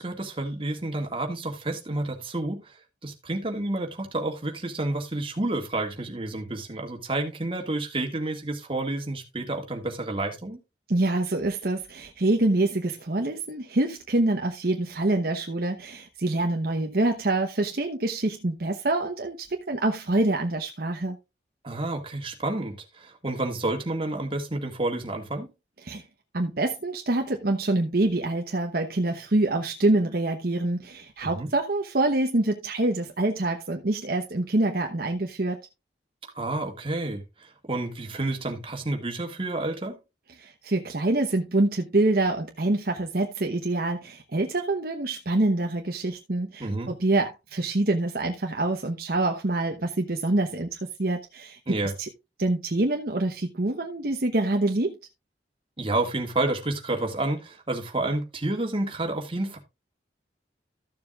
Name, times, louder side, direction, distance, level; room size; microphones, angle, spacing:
voice 1, 0.0-2.7 3.0-10.6 21.6-25.5 31.2-31.5 36.4-40.0 46.6-46.9 51.7-51.9 55.8-59.6, right 2 dB, 30° right, 1.9 m, -30 dB
voice 2, 10.9-21.2 25.8-26.0 26.3-35.6 40.4-51.6 52.0-52.1 52.4-54.9, right 2 dB, 55° right, 1.0 m, -26 dB
14.5 x 7.1 x 2.4 m
head